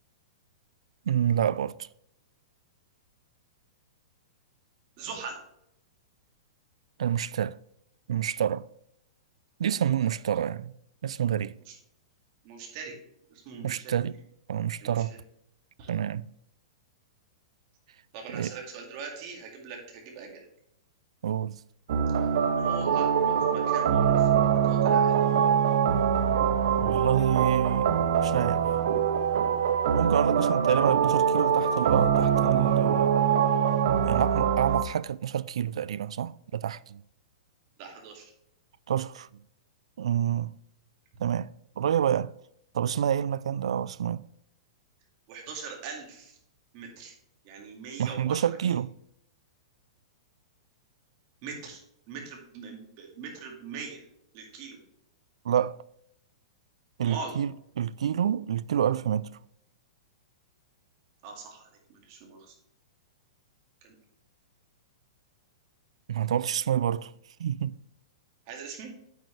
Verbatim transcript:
مم، لا برضه. زحل. المشتري. المشترى. دي يسموه المشترى يعني. اسم غريب. مش... مشتري اسمه المشتري. مشتري أو مشترى. المشتري. تمام. طب انا هسألك إيه. سؤال دلوقتي، هجيب لك هجيب اجلك. قول. ما هو اعمق مكان معروف في محيطات العالم؟ والله مش عارف. ممكن أقول لك مثلا تقريبا اتناشر كيلو تحت الأرض، تحت ال يعني أعمق أعمق حاجة اتناشر كيلو تقريبا، صح؟ لتحت. ده حداشر. حداشر. أمم، تمام، قريبة يعني. طب اسمها إيه المكان ده، أو اسمه إيه؟ و11000 متر، يعني ما إحنا حداشر مية وعشرة كيلو. كيلو. متر. متر ب... ب- متر ب مية للكيلو. لا. امال. الكيلو الكيلو الكيلو ألف متر. اه صح عليك، معلش مؤاخذة. كمل. ما أنت قلتش اسمه إيه برضه. عايز اسمه؟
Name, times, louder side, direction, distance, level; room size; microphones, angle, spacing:
voice 1, 1.1-1.9 7.0-7.6 8.1-8.7 9.6-10.7 11.0-11.6 13.6-14.2 14.5-15.2 15.9-16.3 18.3-18.6 21.2-21.6 26.8-27.9 28.2-28.7 29.9-33.1 34.0-37.0 38.9-39.3 40.0-40.5 41.2-41.5 41.8-42.3 42.7-44.2 48.0-48.9 55.4-55.8 57.0-57.5 57.8-59.4 66.1-67.1 67.4-67.8, right 9 dB, 85° right, 0.3 m, -28 dB
voice 2, 5.0-5.4 9.7-9.9 11.7-11.8 12.4-13.0 13.3-14.0 14.8-15.2 15.8-16.0 18.1-20.5 22.5-25.2 37.8-38.3 41.1-41.2 45.3-46.4 46.7-47.1 47.4-48.4 51.4-51.8 52.1-54.0 54.3-54.8 57.0-57.4 61.2-62.5 63.8-63.9 68.5-68.9, right 5 dB, 40° right, 2.1 m, -41 dB
sound 1, 21.9-34.8, right 8 dB, 65° right, 0.8 m, -24 dB
8.8 x 6.4 x 3.3 m
hypercardioid pair, 160°, 3 cm